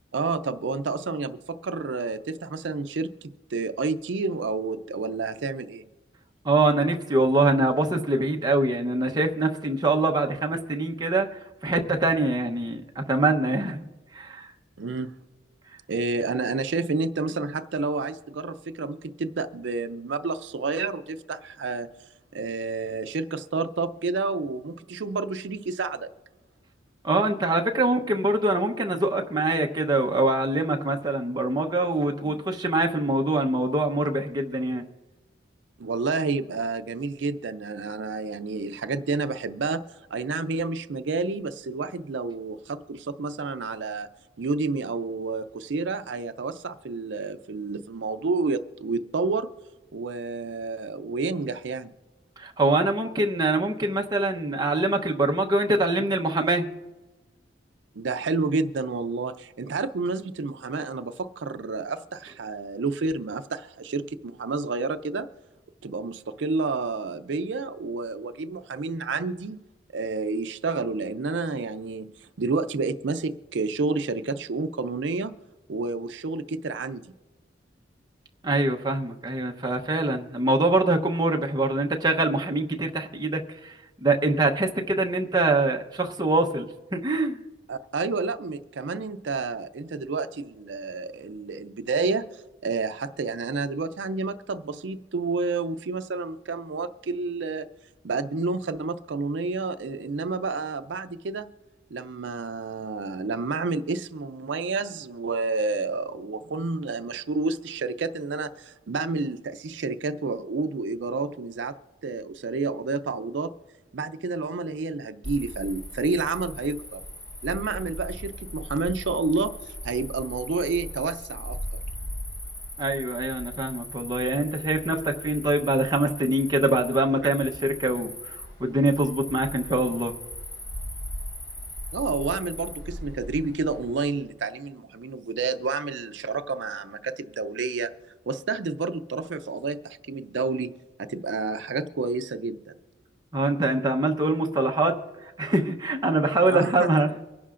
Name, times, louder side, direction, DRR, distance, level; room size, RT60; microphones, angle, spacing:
voice 1, 0.1-5.8 14.8-15.1 15.9-21.9 22.3-26.1 32.2-32.4 35.8-39.8 40.1-44.1 44.4-49.5 49.9-51.9 57.9-65.3 65.8-69.6 69.9-75.4 75.7-77.1 87.7-97.7 98.0-101.5 101.9-111.8 112.0-113.5 113.9-117.0 117.4-121.8 127.2-127.3 131.9-137.9 138.3-140.7 141.0-142.8 146.4-146.9, right 4 dB, 75° right, 10 dB, 0.5 m, -29 dB
voice 2, 6.4-13.9 14.1-14.5 27.0-34.9 52.4-56.7 78.4-83.7 84.0-87.4 122.8-128.3 128.6-130.1 143.3-144.9 145.2-147.1, right 2 dB, 20° right, 3 dB, 0.9 m, -24 dB
Cricket, 115.2-134.2, equal, 25° left, 4.0 m, -38 dB
24.0 x 11.0 x 2.5 m, 1.2 s
head